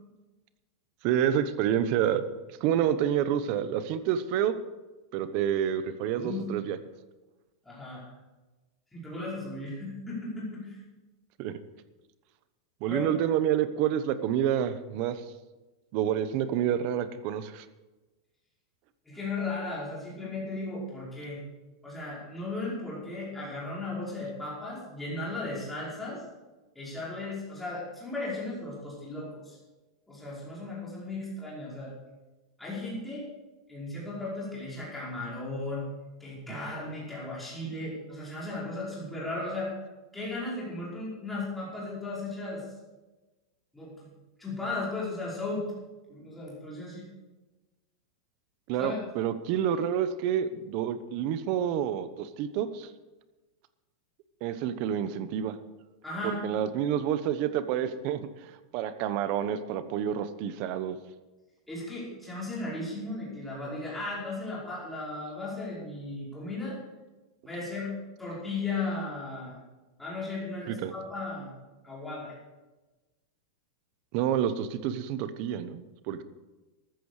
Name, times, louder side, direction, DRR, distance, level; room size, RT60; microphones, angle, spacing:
voice 1, 1.0-2.2 2.6-4.5 5.1-6.8 11.4-11.6 12.8-15.2 15.9-17.6 36.5-36.6 48.7-52.9 54.4-55.6 56.2-58.3 58.7-61.0 70.7-70.9 74.1-76.2, right 9 dB, 40° right, 12 dB, 1.0 m, -28 dB
voice 2, 6.1-6.4 7.6-8.1 8.9-10.8 12.8-13.2 19.1-21.4 21.8-26.2 26.8-29.6 30.1-31.9 32.6-33.3 33.7-35.9 36.2-39.8 40.1-42.7 43.7-44.1 44.4-45.7 46.1-47.1 48.8-49.0 56.0-56.4 61.7-66.8 67.4-67.9 68.2-69.5 70.0-71.5 71.8-72.4, left 2 dB, 5° left, -6 dB, 5.2 m, -36 dB
14.0 x 14.0 x 4.9 m, 1.1 s
supercardioid pair, 165°, 3 cm